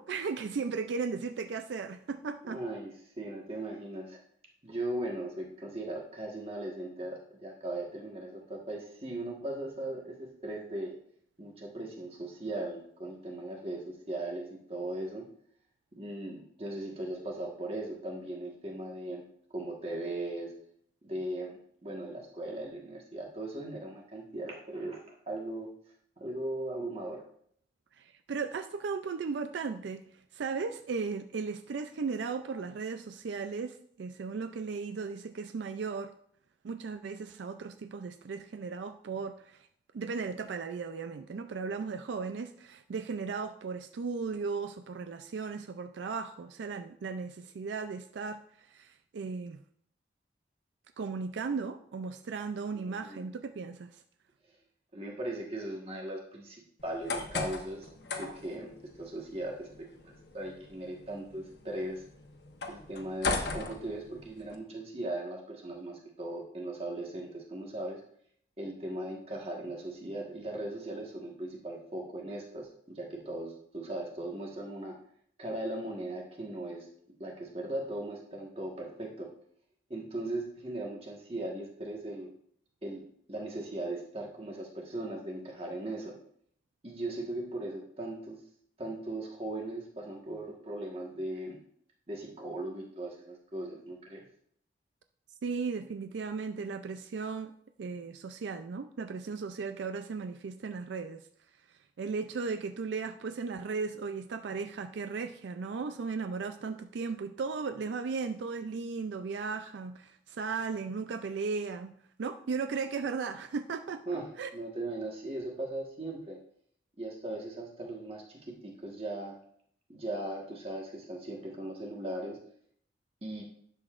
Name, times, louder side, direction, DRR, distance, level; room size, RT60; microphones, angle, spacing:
voice 1, 0.0-2.6 28.0-30.1 30.3-36.1 36.6-39.7 39.9-49.6 51.0-54.0 95.4-97.5 97.8-101.2 102.0-114.0 114.4-114.5, right 5 dB, 80° right, 8 dB, 0.4 m, -36 dB
voice 2, 2.4-4.2 4.6-10.9 11.4-15.3 15.9-19.2 19.5-20.5 21.0-25.7 26.2-27.2 52.7-53.2 54.9-57.9 58.2-59.7 60.0-62.0 62.7-68.0 68.6-75.0 75.4-76.9 77.2-79.3 79.9-82.3 82.8-83.0 83.3-86.2 86.8-88.4 88.8-91.6 92.1-94.2 114.1-116.4 117.0-119.4 119.9-122.4 123.2-123.4, right 1 dB, 30° right, -1 dB, 1.4 m, -38 dB
sound 1, 56.8-64.6, left 3 dB, 70° left, 1.0 m, -39 dB
10.5 x 6.9 x 2.5 m, 0.65 s
head